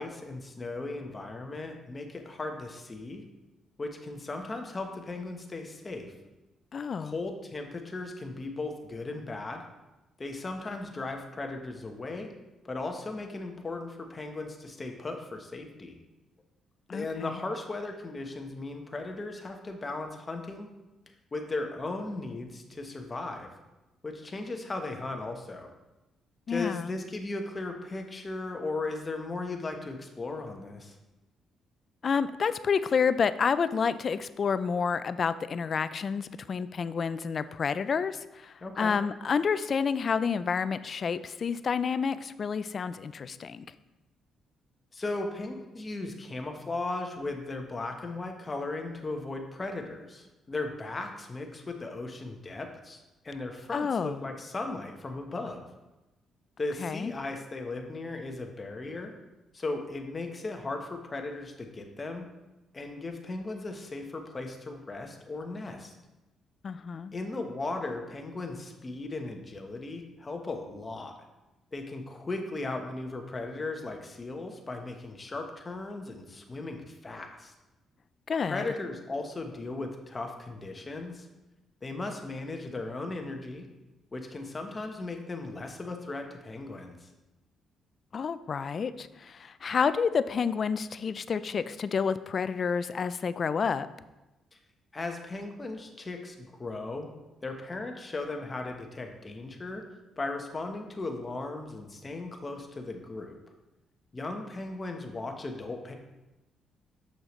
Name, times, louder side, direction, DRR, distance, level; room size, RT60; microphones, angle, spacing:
voice 1, 0.0-3.2 3.8-6.1 7.0-9.6 10.2-12.3 12.6-16.0 16.9-20.7 21.3-23.5 24.0-25.7 26.5-31.0 38.6-39.0 44.9-55.6 56.6-59.1 59.5-62.3 62.7-65.9 67.1-71.1 71.7-77.5 78.4-81.3 81.8-83.7 84.1-87.1 94.9-97.1 97.4-99.8 100.2-103.4 104.1-105.9, left 2 dB, 25° left, 4 dB, 1.0 m, -37 dB
voice 2, 6.7-7.2 16.9-17.4 26.5-26.9 32.0-43.7 53.7-54.3 56.8-57.1 66.6-67.1 78.3-78.6 88.1-93.9, left 6 dB, 45° left, 14 dB, 0.3 m, -29 dB
6.6 x 6.2 x 3.1 m, 1.0 s
cardioid pair, 90°, 0 cm